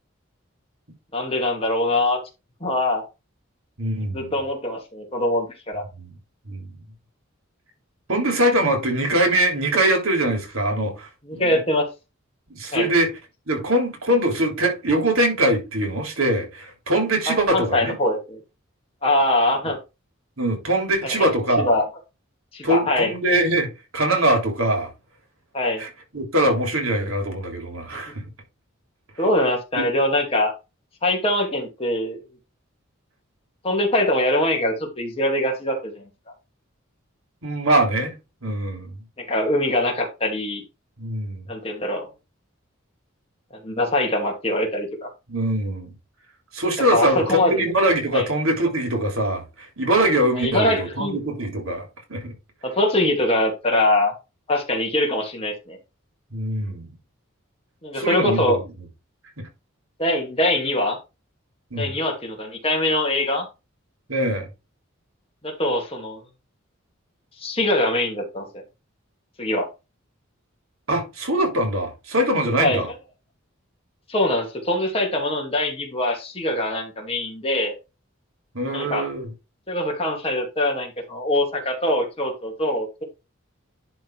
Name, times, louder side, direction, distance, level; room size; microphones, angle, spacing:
voice 1, 1.1-2.2 2.6-3.0 4.1-5.8 11.3-11.9 12.7-12.9 17.3-18.4 19.0-19.8 21.0-21.8 22.5-23.1 25.5-25.8 29.2-30.5 31.0-32.2 33.6-36.0 39.2-40.6 41.5-42.1 43.6-45.1 46.9-47.6 48.1-48.3 50.3-51.2 52.6-54.1 54.5-55.8 57.8-58.6 60.0-61.0 61.8-63.5 65.4-66.2 67.4-68.6 69.4-69.7 72.6-72.8 74.1-77.7 78.7-79.1 79.7-83.0, left 1 dB, 30° left, 2.5 m, -23 dB
voice 2, 3.8-4.3 6.0-6.1 6.5-6.7 8.1-11.6 12.5-13.1 13.5-18.0 20.4-21.7 22.6-23.7 23.9-24.9 25.8-28.2 29.8-29.9 37.4-38.1 38.4-38.9 41.0-41.4 45.3-45.9 46.5-49.4 49.8-52.3 56.3-56.9 57.9-58.4 59.4-59.5 61.7-61.9 64.1-64.5 70.9-72.9 78.5-79.3, right 1 dB, 90° right, 3.3 m, -22 dB
11.0 x 3.9 x 4.7 m
head